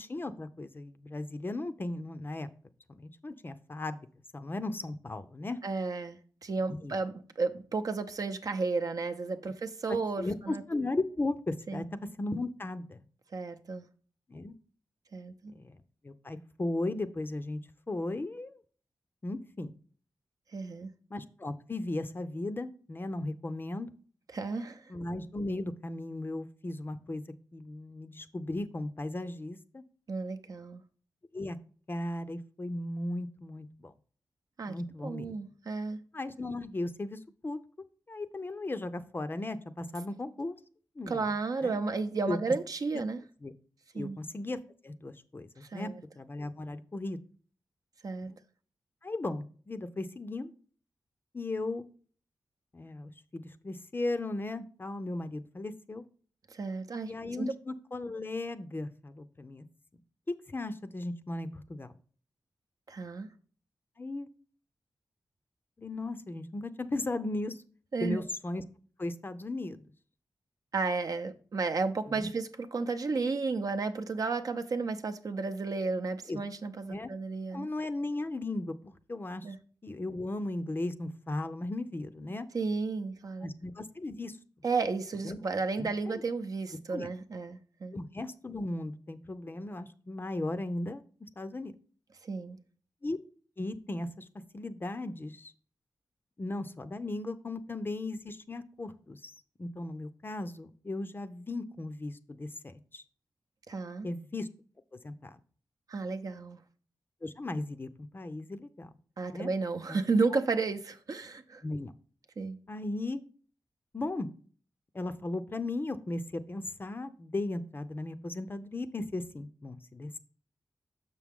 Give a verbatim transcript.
tinha outra coisa, e Brasília não tem não na época, principalmente, não tinha fábrica, só não era um São Paulo, né. É, tinham, E hã hã, poucas opções de carreira, né, às vezes é Só professor, tinha funcionário público, a cidade sim. estava sendo montada. Certo. Né. Certo. Eh, meu pai foi, depois a gente foi e, enfim. Aham. Mas pronto, vivi essa vida, né, não recomendo, Tá. mas no meio do caminho eu fiz uma coisa que me descobri como paisagista. Ah, legal. Virei a cara e foi muito, muito bom, Ah, que muito bom mesmo. bom. É. Mas não larguei o serviço público, e aí também eu não ia jogar fora, né, tinha passado num concurso, não ia, Claro, né. é uma e é uma Eu conseguia garantia, né. fazer, eu Sim. conseguia fazer as duas coisas, né, porque eu Certo. trabalhava em horário corrido. Certo. Aí bom, vida foi seguindo, e eu, eh, os filhos cresceram, né, tal, meu marido faleceu, Certo. Ai, e aí um sinto dia uma colega falou pra mim assim: "Que que você acha da gente morar em Portugal?". Tá. Aí falei: "Nossa gente, nunca tinha pensado nisso", porque meu Aham. sonho sempre foi Estados Unidos. Ah, é é ma é um pouco mais Hum. difícil por conta de língua, né, Portugal acaba sendo mais fácil para o brasileiro, né, Isso, principalmente na né. aposentadoria. Não, não é nem a língua, porque eu acho É. que eu amo inglês, não falo, mas me viro, né. Sim, claro. Mas o negócio é visto, É, isso, entendeu. desculpa, além da língua tem o Eu visto, conheço. né. É, é. O resto do mundo tem problema, eu acho que maior ainda nos Estados Unidos. Sim. E e tem essas facilidades, não só da língua, como também existem acordos. Então, no meu caso, eu já vim com visto D7, Tá. que é visto para aposentado. Ah, legal. Eu jamais iria para um país ilegal, Ah, também né. não, nunca faria isso. Também não. Sim. Aí, bom, ela falou pra mim, eu comecei a pensar, dei entrada na minha aposentadoria e pensei assim: "Bom, se der ce"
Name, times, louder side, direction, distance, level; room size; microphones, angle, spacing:
voice 1, 0.0-2.5 2.9-4.0 4.3-5.6 6.8-6.9 9.9-13.0 14.3-14.5 15.5-15.7 16.0-17.6 17.9-18.6 19.2-19.7 21.1-23.9 24.9-27.2 27.5-29.8 31.3-31.6 31.9-33.9 34.7-35.3 36.1-37.6 38.1-40.6 41.0-41.3 41.6-41.8 42.3-42.4 43.4-43.5 43.9-47.2 48.3-48.4 49.0-50.5 51.3-51.8 52.7-56.0 57.1-59.6 60.3-61.9 64.0-64.3 65.8-67.6 68.0-68.6 69.0-69.8 72.1-72.3 76.3-76.4 76.9-77.1 77.5-78.7 79.1-79.5 79.8-82.5 83.4-84.4 85.2-85.4 85.8-86.2 86.9-87.1 87.9-91.0 91.4-91.7 93.0-93.2 93.6-94.3 94.5-95.5 96.4-99.3 99.6-103.0 104.0-104.5 104.9-105.4 107.2-108.9 109.3-109.5 109.9-110.0 110.3-110.4 111.6-111.9 112.7-113.2 113.9-114.3 114.9-120.2, left 2 dB, 30° left, 0.5 m, -36 dB
voice 2, 5.6-10.6 11.7-11.8 13.3-13.9 15.1-15.5 20.5-20.9 24.3-24.8 30.1-30.8 34.6-34.7 35.0-36.0 41.1-43.2 43.9-44.2 45.7-46.0 48.0-48.3 56.5-57.5 62.9-63.3 67.9-68.2 70.7-77.7 79.4-79.6 82.5-83.5 84.6-87.9 92.2-92.6 103.7-104.1 105.9-106.6 109.2-111.6 112.4-112.6, right 4 dB, 55° right, 0.7 m, -33 dB
6.6 x 6.1 x 3.6 m
wide cardioid pair, 110°, 7 cm